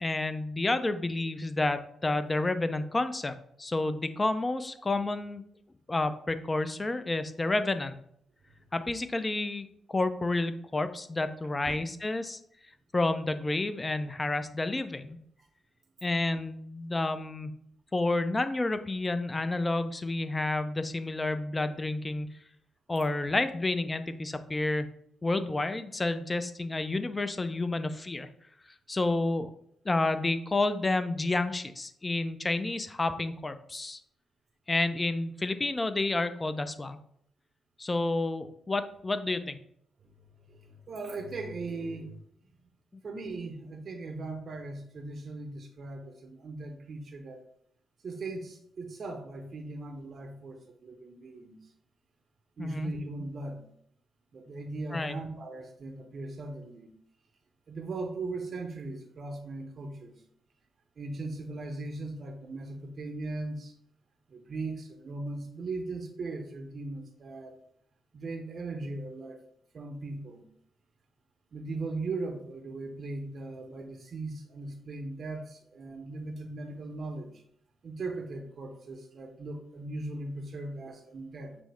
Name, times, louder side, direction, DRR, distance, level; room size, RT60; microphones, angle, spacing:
voice 1, 0.0-3.3 3.6-5.4 5.9-8.0 8.7-12.4 12.9-15.2 16.0-17.6 17.9-22.3 22.9-24.9 25.2-28.3 28.9-29.5 29.9-34.0 34.7-37.0 37.8-39.6 52.6-52.9 54.9-55.2, left 2 dB, 30° left, 11 dB, 0.4 m, -30 dB
voice 2, 40.5-42.2 43.0-47.4 48.0-51.6 52.6-53.6 54.3-56.9 57.7-60.2 61.0-63.7 64.3-67.5 68.1-69.4 69.7-70.5 71.5-77.4 77.8-81.6, right 2 dB, 55° right, 4 dB, 0.6 m, -38 dB
6.0 x 2.0 x 3.3 m, 0.68 s
hypercardioid pair, 40°, 0 cm